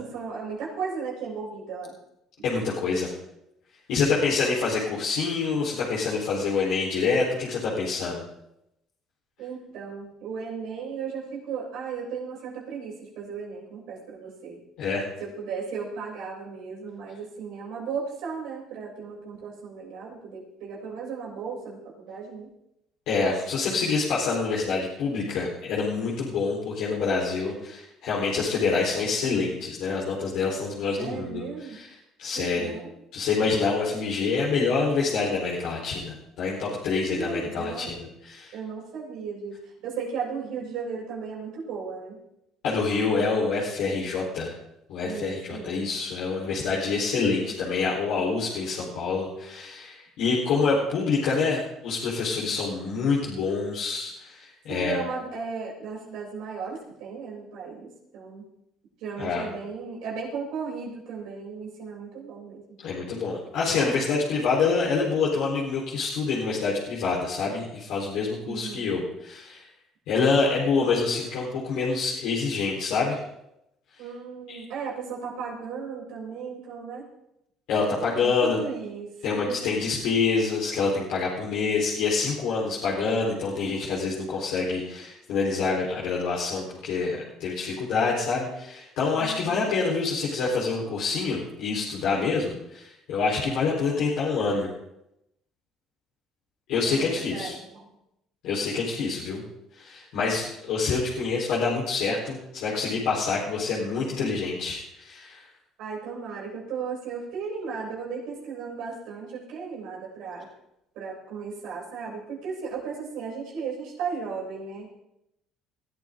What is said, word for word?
São, é muita coisa, né, que é envolvida. É muita coisa. E você está pensando em fazer cursinho? Você está pensando em fazer o Enem direto? O que, que você está pensando? Então, o Enem eu já fico... Ah, eu tenho uma certa preguiça de fazer o Enem, confesso pra você. É? Se eu pudesse, eu pagava mesmo, mas assim, é uma boa opção, né? Pra ter uma pontuação legal, poder pegar pelo menos uma bolsa na faculdade, né? É, se você conseguisse passar na universidade pública, era muito bom, porque no Brasil, realmente as federais são excelentes, né? As notas delas são as melhores do É mundo. mesmo? Que Sério. bom. Se você imaginar, o F M G é a melhor universidade da América Latina. Tá em top três aí da América Latina. Nossa, eu não sabia disso. Eu sei que a do Rio de Janeiro também é muito boa, né? A do Rio é o F R J. O F R J, Isso. isso, é uma universidade excelente também, a- ou a U S P em São Paulo. E como é pública, né? Os professores são muito bons. Sim, é É, uma é, das cidades maiores que tem, né, no país. Então, geralmente é ah, bem, é bem concorrido também. O ensino é muito bom mesmo. é muito bom. Assim, a universidade privada, ela, ela é boa. Tem um amigo meu que estuda em universidade privada, sabe? E faz o mesmo curso que eu. Ela é boa, mas eu sinto que é um pouco menos exigente, sabe? Hum, é, a pessoa tá pagando também, então, né? Ela tá Tem tudo pagando, tem, uma, isso. tem despesas que ela tem que pagar por mês, e é cinco anos pagando, então tem gente que às vezes não consegue finalizar a a graduação porque teve dificuldade, sabe? Então eu acho que vale a pena, viu? Se você quiser fazer um cursinho e estudar mesmo, eu acho que vale a pena tentar um ano. Eu sei que é difícil, É. eu sei que é difícil, viu? Mas você, eu te conheço, vai dar muito certo, você vai conseguir passar, que você é muito inteligente. Ai, tomara, que eu tô assim, eu fiquei animada, eu andei pesquisando bastante, eu fiquei animada pra, pra começar, sabe? Porque assim, eu penso assim, a gente, a gente tá jovem, né?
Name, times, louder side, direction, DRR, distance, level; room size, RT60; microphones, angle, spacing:
voice 1, 0.0-1.9 9.4-14.6 15.2-22.5 31.0-31.8 32.3-32.9 37.1-38.0 38.5-42.2 45.0-45.9 46.6-46.9 54.7-58.4 59.0-62.8 68.4-68.9 74.0-77.1 78.2-79.6 89.2-89.6 96.8-97.9 105.8-110.5 110.9-114.9, right 5 dB, 70° right, -4 dB, 7.8 m, -35 dB
voice 2, 2.4-3.1 3.9-8.2 14.8-15.0 23.1-31.9 32.2-32.8 33.1-38.5 42.6-44.5 44.9-55.0 59.2-59.4 62.8-69.7 70.1-73.2 74.5-74.6 77.7-78.6 79.2-94.7 96.7-97.5 98.4-99.4 99.7-105.4, left 4 dB, 70° left, -5 dB, 4.5 m, -26 dB
22.5 x 14.0 x 3.9 m, 0.83 s
hypercardioid pair, 65°, 0 cm